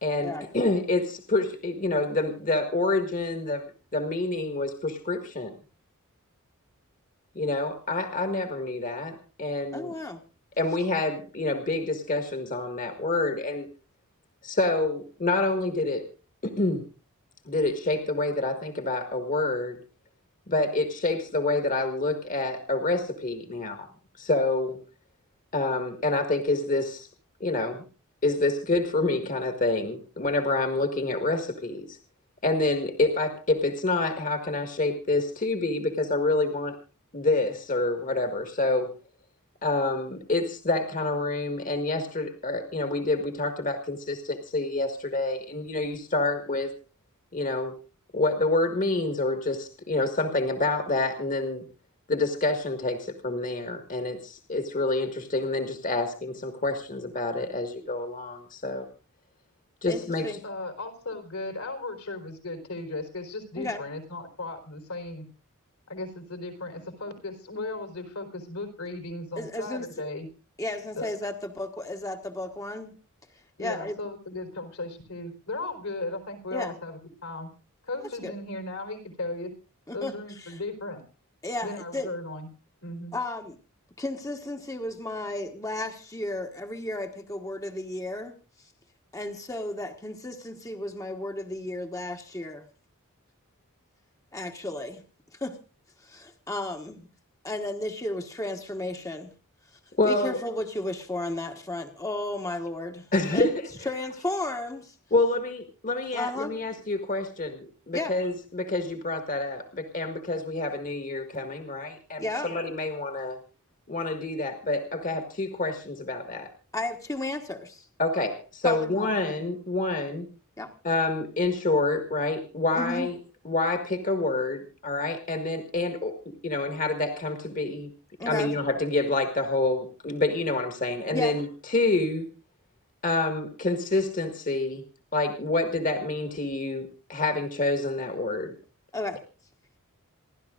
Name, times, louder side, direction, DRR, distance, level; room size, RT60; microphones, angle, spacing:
voice 1, 0.0-5.5 7.4-9.9 10.6-13.7 14.4-16.0 16.4-16.8 17.5-19.8 20.5-23.9 24.2-24.8 25.5-27.1 27.4-27.8 28.2-32.0 32.4-36.8 37.1-38.9 39.6-46.7 47.3-47.7 48.1-51.6 52.1-58.9 59.8-60.4 100.0-100.4 103.1-103.7 105.1-113.4 113.9-116.5 118.0-120.3 120.8-123.2 123.5-127.9 128.3-132.3 133.0-134.8 135.1-138.5, left 2 dB, 35° left, 6 dB, 1.7 m, -27 dB
voice 2, 9.7-10.2 59.9-60.4 63.6-63.8 69.4-69.9 70.6-72.9 73.6-74.0 76.5-76.8 78.2-78.3 79.9-80.6 81.4-82.1 83.1-83.6 84.0-88.7 89.1-92.6 94.3-95.0 95.3-95.6 96.0-97.1 97.4-99.3 99.7-103.1 103.3-103.5 103.8-104.9 106.1-106.6 107.9-108.1 112.2-112.5 116.7-117.9 118.6-119.1 120.6-120.7 122.7-123.1 128.2-128.5 131.1-131.3 138.9-139.2, left 2 dB, 15° left, 4 dB, 1.3 m, -33 dB
voice 3, 60.4-65.3 65.9-70.3 71.0-71.1 73.6-77.5 77.9-79.5 79.9-81.0 81.6-82.5 82.8-83.1, left 2 dB, 75° left, 4 dB, 4.4 m, -36 dB
28.0 x 12.0 x 2.5 m, 0.33 s
head